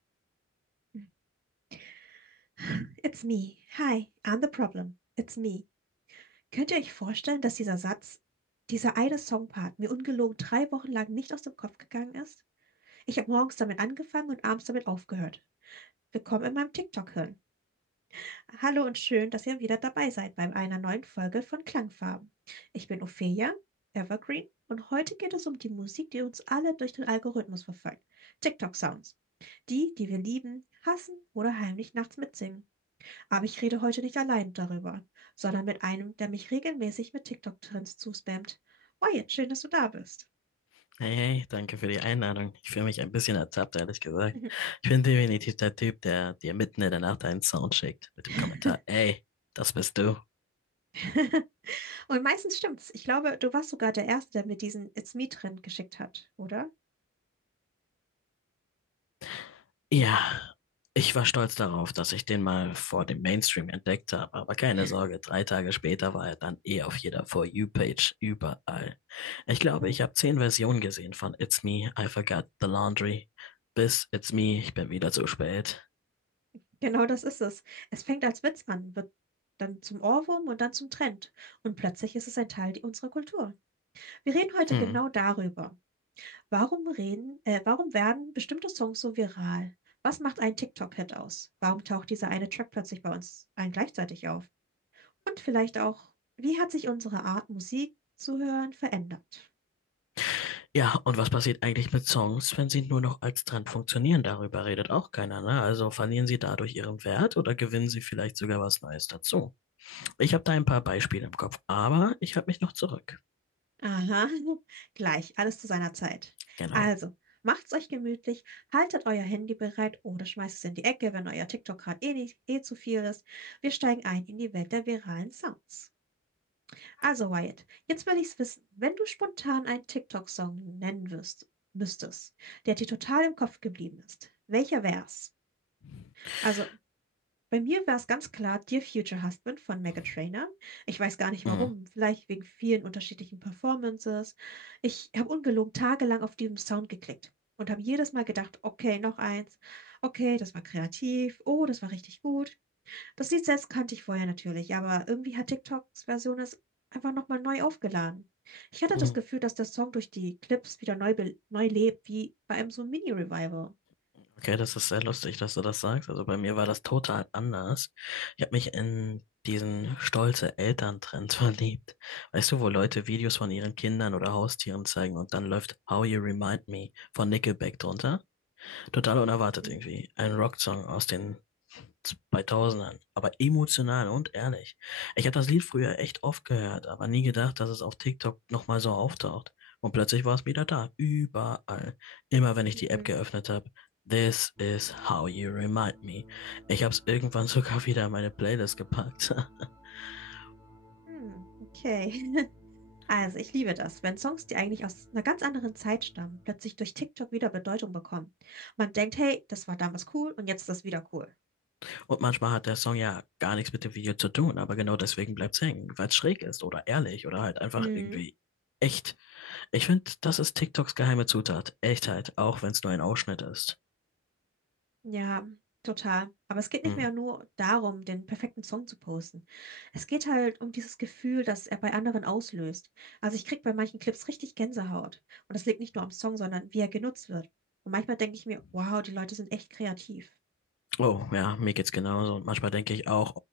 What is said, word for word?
It's me. Hi, I'm the problem. It's me. Könnt ihr euch vorstellen, dass dieser Satz, dieser eine Songpart mir ungelogen drei Wochen lang nicht aus dem Kopf gegangen ist? Ich habe morgens damit angefangen und abends damit aufgehört. Willkommen in meinem TikTok-Hirn. Hallo und schön, dass ihr wieder dabei seid bei einer neuen Folge von Klangfarben. Ich bin Ophelia, Evergreen, und heute geht es um die Musik, die uns alle durch den Algorithmus verfolgt. TikTok-Sounds. Die, die wir lieben, hassen oder heimlich nachts mitsingen. Aber ich rede heute nicht allein darüber, sondern mit einem, der mich regelmäßig mit TikTok-Trends zuspammt. Wyatt, schön, dass du da bist. Hey, hey, danke für die Einladung. Ich fühle mich ein bisschen ertappt, ehrlich gesagt. Ich bin definitiv der Typ, der dir mitten in der Nacht einen Sound schickt mit dem Kommentar, ey, das bist du. Und meistens stimmt's. Ich glaube, du warst sogar der Erste, der mir diesen It's Me-Trend geschickt hat, oder? Ja, ich war stolz darauf, dass ich den mal vor dem Mainstream entdeckt habe, aber keine Sorge, drei Tage später war er dann eh auf jeder For You-Page überall. Ich glaube, ich habe zehn Versionen gesehen von It's Me, I Forgot the Laundry, bis It's Me, ich bin wieder zu spät. Genau das ist es. Es fängt als Witz an, wird dann zum Ohrwurm und dann zum Trend. Und plötzlich ist es ein Teil die- unserer Kultur. Wir reden heute Hm. genau darüber. Warum reden, äh, warum werden bestimmte Songs so viral? Was macht einen TikTok-Hit aus? Warum taucht dieser eine Track plötzlich bei uns allen gleichzeitig auf? Und vielleicht auch, wie hat sich unsere Art, Musik zu hören, verändert? Ja, und was passiert eigentlich mit Songs, wenn sie nur noch als Trend funktionieren? Darüber redet auch keiner, ne? Also verlieren sie dadurch ihren Wert oder gewinnen sie vielleicht sogar was Neues dazu? Ich habe da ein paar Beispiele im Kopf, aber ich halte mich noch zurück. Aha, gleich, alles zu seiner Zeit. Genau. Also, macht's euch gemütlich, haltet euer Handy bereit oder schmeißt es in die Ecke, wenn euer TikTok gerade eh, nicht, eh zu viel ist. Wir steigen ein in die Welt der viralen Sounds. Also, Wyatt, jetzt will ich's wissen. Wenn du spontan einen TikTok-Song nennen wirst, müsstest, der dir total im Kopf geblieben ist, welcher wär's? Also, bei mir wäre es ganz klar Dear Future Husband von Meghan Trainor. Ich weiß gar nicht Hm. warum, vielleicht wegen vielen unterschiedlichen Performances. Ich habe ungelogen tagelang auf diesen Sound geklickt und habe jedes Mal gedacht, okay, noch eins, okay, das war kreativ, oh, das war richtig gut. Das Lied selbst kannte ich vorher natürlich, aber irgendwie hat TikToks Version es einfach nochmal neu aufgeladen. Ich hatte das Hm. Gefühl, dass der Song durch die Clips wieder neu, be- neu lebt, wie bei einem so Mini-Revival. Okay, das ist sehr lustig, dass du das sagst. Also bei mir war das total anders. Ich habe mich in diesen stolze Elterntrend verliebt. Weißt du, wo Leute Videos von ihren Kindern oder Haustieren zeigen und dann läuft How You Remind Me von Nickelback drunter? Total unerwartet irgendwie. Ein Rocksong aus den zweitausendern, aber emotional und ehrlich. Ich habe das Lied früher echt oft gehört, aber nie gedacht, dass es auf TikTok nochmal so auftaucht. Und plötzlich war es wieder da, überall. Immer wenn ich die App Mhm. geöffnet habe, This is how you remind me. Ich habe es irgendwann sogar wieder in meine Playlist gepackt. Hm, okay. Also, ich liebe das, wenn Songs, die eigentlich aus einer ganz anderen Zeit stammen, plötzlich durch TikTok wieder Bedeutung bekommen. Man denkt, hey, das war damals cool und jetzt ist das wieder cool. Und manchmal hat der Song ja gar nichts mit dem Video zu tun, aber genau deswegen bleibt es hängen, weil es schräg ist oder ehrlich oder halt einfach Mhm. irgendwie echt. Ich finde, das ist TikToks geheime Zutat. Echtheit, auch wenn es nur ein Ausschnitt ist. Ja, total. Aber es geht nicht Hm. mehr nur darum, den perfekten Song zu posten. Es geht halt um dieses Gefühl, das er bei anderen auslöst. Also ich krieg bei manchen Clips richtig Gänsehaut. Und das liegt nicht nur am Song, sondern wie er genutzt wird. Und manchmal denke ich mir, wow, die Leute sind echt kreativ. Oh, ja, mir geht's genauso. Und manchmal denke ich auch,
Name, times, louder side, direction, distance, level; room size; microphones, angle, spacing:
voice 1, 1.7-2.2 2.6-4.9 5.3-5.6 6.1-6.2 6.5-8.1 8.7-12.3 12.9-15.3 15.7-15.9 16.3-17.4 18.1-22.2 22.5-23.6 23.9-24.4 24.7-27.6 28.2-29.0 29.4-32.6 33.0-38.5 39.0-40.2 44.3-44.5 48.3-48.7 50.9-54.9 55.1-56.7 64.8-64.9 69.8-69.9 76.8-78.3 78.7-78.9 79.6-83.5 84.0-85.7 86.2-89.7 90.0-94.4 95.3-96.1 96.4-97.9 98.2-99.5 113.8-117.1 117.4-125.9 126.8-127.8 128.1-131.3 131.7-134.0 134.5-135.3 136.2-136.7 137.5-143.2 143.4-147.1 147.6-148.5 148.8-152.5 152.9-155.8 156.1-156.5 156.9-159.1 159.4-163.7 179.6-179.8 192.9-193.1 201.1-201.5 201.7-202.5 203.1-211.3 217.8-218.2 225.0-225.6 225.8-237.4 237.9-240.3, right 3 dB, 50° right, 0.9 m, -31 dB
voice 2, 41.0-47.9 48.2-49.1 49.6-50.2 59.2-59.6 59.9-60.5 61.0-73.5 73.8-75.8 84.7-85.0 100.2-109.5 109.8-113.2 116.6-116.9 135.8-136.7 141.4-141.7 158.9-159.1 164.4-178.2 178.6-181.4 181.7-193.6 194.1-199.5 199.9-200.5 211.8-218.3 218.8-223.7 226.8-227.0 241.0-243.4, left 7 dB, 85° left, 0.4 m, -29 dB
sound 1, 194.6-206.5, equal, 15° right, 1.5 m, -55 dB
6.6 x 2.5 x 3.1 m
head